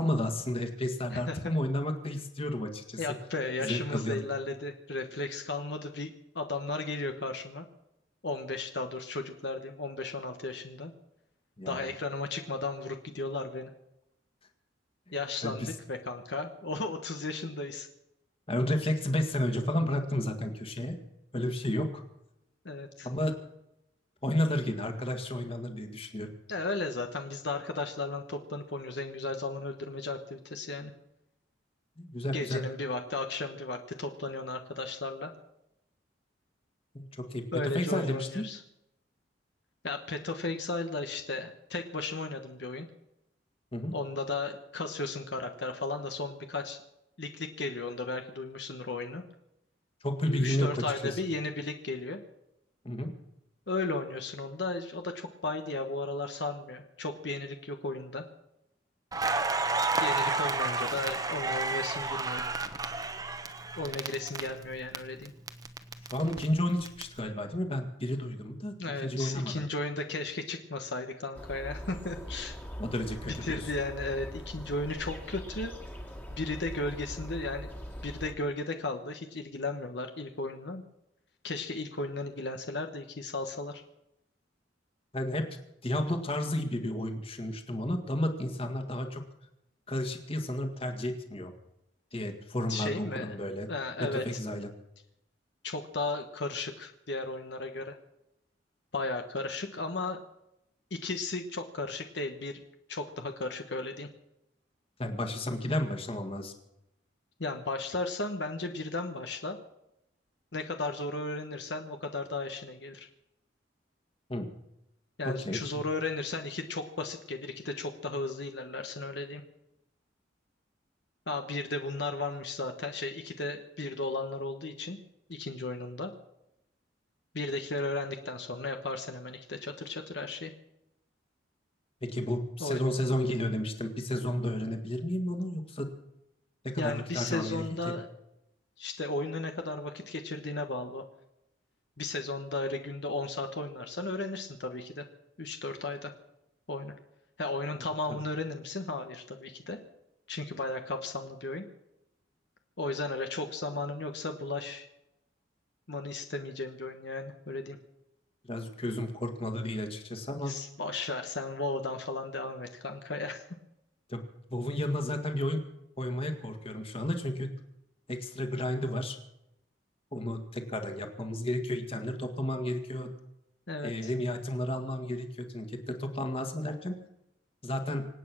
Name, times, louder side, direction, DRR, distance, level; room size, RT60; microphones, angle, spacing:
voice 1, 0.0-3.0 3.6-4.2 11.6-11.9 15.1-15.2 15.4-15.7 18.5-21.0 21.3-22.0 23.0-23.3 24.2-26.3 32.0-32.6 36.9-38.4 43.7-43.9 50.0-51.2 52.8-53.1 66.0-69.7 72.8-73.7 85.1-85.5 85.8-89.2 89.9-91.5 92.1-93.7 94.1-94.7 105.0-106.5 114.3-114.5 115.2-115.8 132.0-135.9 136.6-137.9 158.4-160.5 164.1-164.2 164.5-165.6 166.0-167.5 168.1-169.2 170.1-173.1 173.8-177.0 177.6-178.1, left 1 dB, 30° left, 6 dB, 1.9 m, -32 dB
voice 2, 1.1-1.5 3.0-7.6 8.2-10.9 11.7-13.7 15.1-17.9 22.6-23.1 26.5-30.9 32.3-35.3 37.5-38.6 39.8-42.9 43.9-46.8 47.2-49.2 50.3-52.2 53.7-58.2 60.0-62.5 63.8-65.3 68.8-72.6 73.2-75.7 76.3-77.7 78.0-80.8 81.4-83.8 92.7-93.4 93.7-94.4 95.6-97.9 98.9-100.2 100.9-102.6 102.9-104.1 107.4-109.6 110.5-113.1 115.2-119.4 121.3-125.0 125.3-126.1 127.3-130.5 132.6-132.8 136.8-138.1 138.8-141.0 142.0-145.0 145.4-146.1 146.7-146.9 147.4-149.8 150.3-151.6 152.8-154.9 155.9-157.8 160.4-163.4 173.7-174.1, left 3 dB, 65° left, 6 dB, 1.2 m, -35 dB
Crackle, 59.1-65.0 65.2-67.0, right 3 dB, 20° right, 1.0 m, -31 dB
sound 1, 71.3-78.3, equal, 10° left, 1.9 m, -42 dB
26.0 x 8.9 x 6.2 m, 0.85 s
head